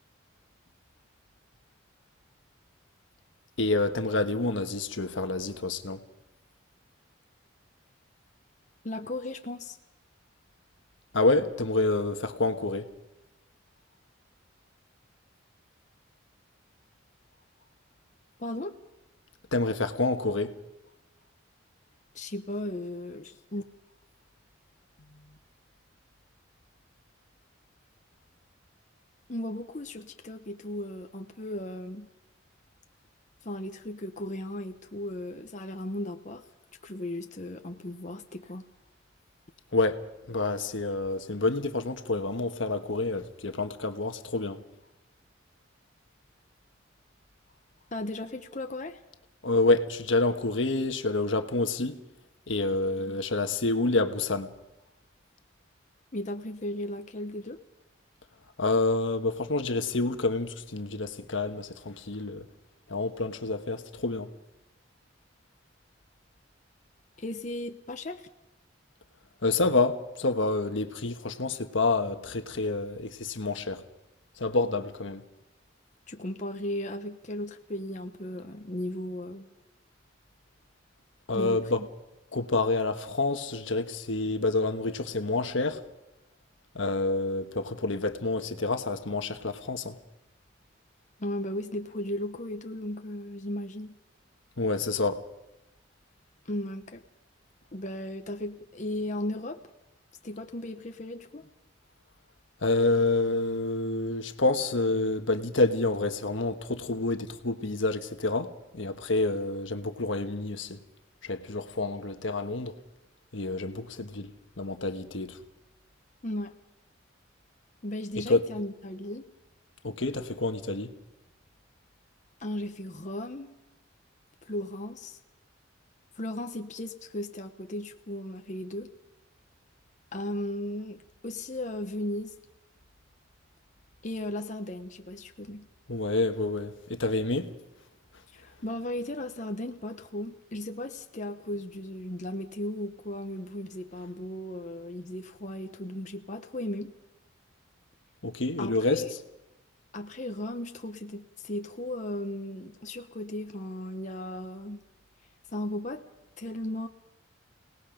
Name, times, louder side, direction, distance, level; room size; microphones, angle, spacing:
voice 1, 3.6-6.0 11.1-12.9 19.5-20.6 39.7-40.0 40.3-44.6 49.4-52.0 52.5-54.5 58.6-62.5 62.9-64.3 69.4-73.8 74.4-75.2 81.3-81.8 82.3-85.8 86.7-90.0 94.6-95.2 102.6-110.8 111.2-112.8 113.3-114.3 114.6-115.4 118.3-118.5 119.8-120.9 135.9-137.5 148.2-149.0, left 2 dB, 80° left, 1.4 m, -28 dB
voice 2, 8.8-9.8 18.4-18.7 22.1-23.6 29.3-32.1 33.4-36.4 36.8-38.6 47.9-49.0 53.1-53.2 56.1-57.6 67.2-68.3 76.1-79.5 81.3-81.9 91.2-94.0 96.5-97.0 97.7-99.6 100.2-101.5 116.2-116.6 117.8-119.3 122.4-123.5 124.4-125.2 126.1-128.9 130.1-132.4 134.0-135.7 138.3-146.9 148.6-149.1 149.9-154.8 155.5-156.0 156.4-156.9, left 1 dB, 40° left, 1.0 m, -36 dB
29.5 x 18.5 x 5.2 m
head